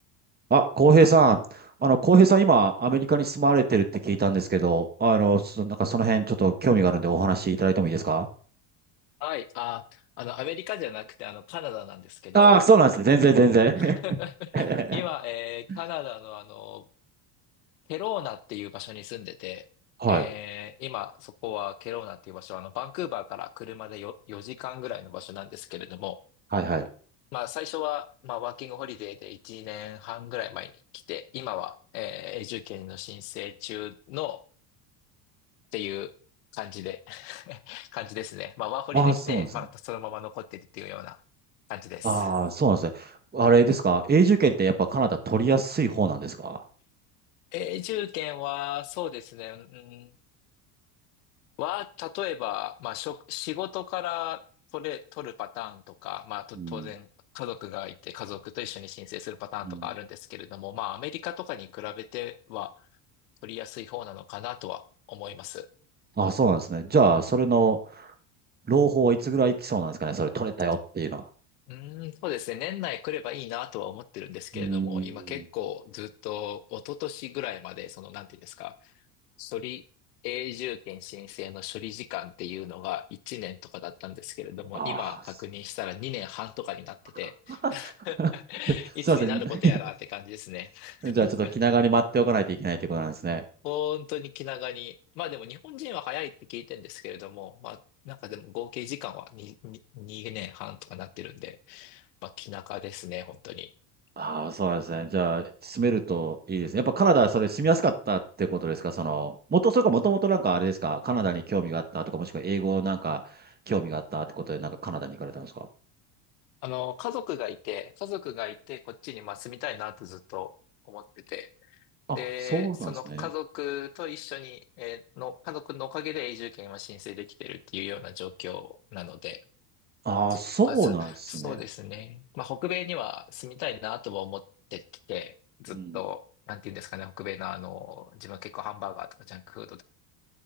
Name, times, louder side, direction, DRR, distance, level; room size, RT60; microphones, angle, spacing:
voice 1, 0.5-8.3 12.3-14.2 14.5-15.0 15.7-15.8 20.0-20.3 26.5-26.9 38.9-39.5 42.0-46.6 56.6-56.9 59.7-59.8 66.2-68.1 68.7-71.2 74.5-75.3 84.7-85.1 87.6-87.7 88.2-88.3 89.1-89.7 91.0-93.4 104.2-113.2 113.7-115.7 122.1-122.2 122.5-123.3 130.0-131.6 135.7-136.0, right 4 dB, 20° right, 8 dB, 1.5 m, -23 dB
voice 2, 9.2-12.5 13.8-16.8 17.9-19.6 20.1-26.2 27.3-34.4 35.7-36.1 36.5-41.2 41.7-42.3 47.5-50.1 51.6-54.4 54.7-57.1 57.3-62.7 63.4-65.7 71.7-78.9 79.4-79.8 80.2-91.5 93.6-97.8 98.0-103.7 116.6-120.5 120.9-121.5 122.1-129.4 130.3-134.4 134.7-134.8 135.1-135.3 135.6-139.8, left 14 dB, 90° left, 13 dB, 0.9 m, -36 dB
9.1 x 7.7 x 3.8 m, 0.43 s
supercardioid pair, 105°, 45 cm